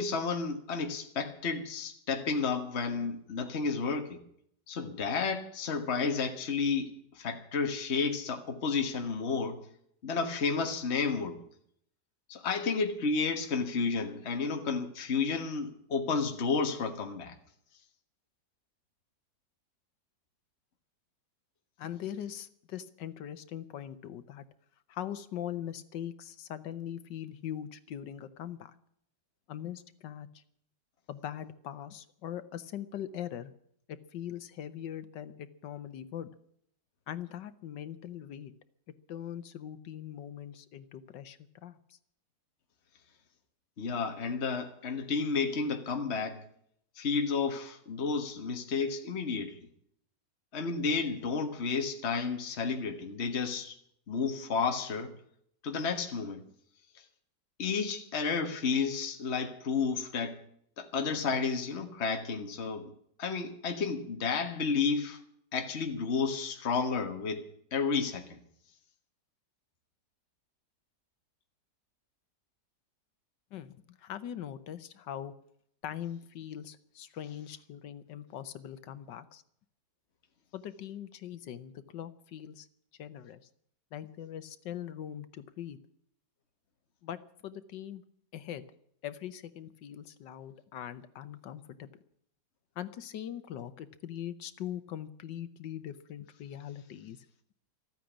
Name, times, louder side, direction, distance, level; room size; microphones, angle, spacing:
voice 1, 0.0-4.2 4.7-9.6 10.0-11.4 12.3-17.3 43.8-46.4 47.0-49.6 50.5-53.8 54.1-55.1 55.6-56.4 57.6-60.4 60.8-62.9 63.2-65.2 65.5-68.4, left 5 dB, 40° left, 1.6 m, -31 dB
voice 2, 21.8-24.4 24.9-28.7 29.5-30.4 31.1-33.5 34.1-36.3 37.1-38.5 39.1-42.0 73.5-75.3 75.8-79.4 80.5-82.7 83.0-83.4 83.9-85.8 87.0-88.0 88.3-88.7 89.0-91.9 92.8-97.2, left 10 dB, 85° left, 1.6 m, -41 dB
14.0 x 9.2 x 9.9 m
omnidirectional pair, 1.9 m